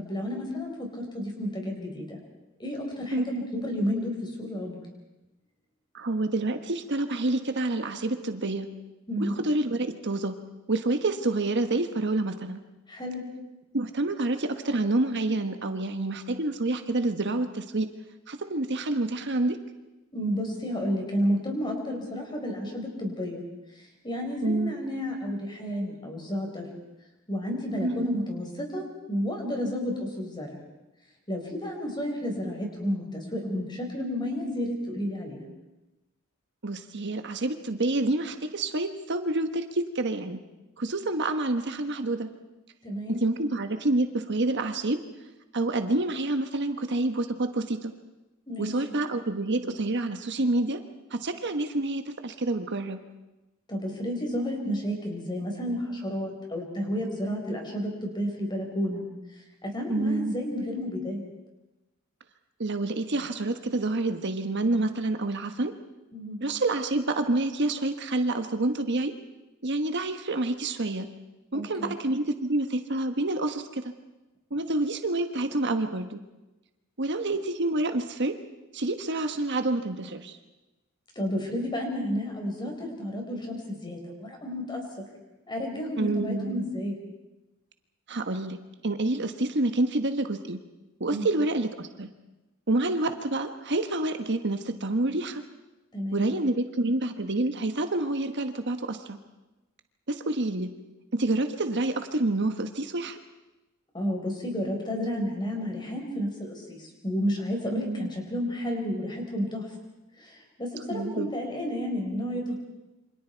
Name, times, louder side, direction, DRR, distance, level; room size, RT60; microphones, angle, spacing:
voice 1, 0.0-2.2 2.6-4.8 9.1-9.3 12.9-13.2 20.1-23.5 24.0-26.7 27.3-30.5 31.3-35.4 42.8-43.2 48.5-48.7 53.7-59.0 59.6-61.2 66.1-66.4 71.5-71.9 81.1-84.8 85.5-86.9 91.1-91.3 95.9-96.3 103.9-109.6 110.2-112.6, equal, 20° left, 1 dB, 4.8 m, -31 dB
voice 2, 5.9-8.7 9.2-10.4 10.7-12.6 13.7-17.9 18.3-19.6 24.4-24.8 27.8-28.2 36.6-40.4 40.8-42.3 43.1-45.0 45.5-47.9 48.6-50.8 51.1-53.0 59.9-60.3 62.6-65.7 66.4-69.1 69.6-71.1 71.5-73.9 74.5-76.2 77.0-78.3 78.7-80.4 86.0-86.7 88.1-90.6 91.0-92.1 92.7-95.4 96.1-99.2 100.1-100.7 101.1-103.2 107.7-108.1 110.9-111.3, right 2 dB, 55° right, 7 dB, 1.3 m, -28 dB
28.0 x 25.5 x 4.6 m, 1.0 s
head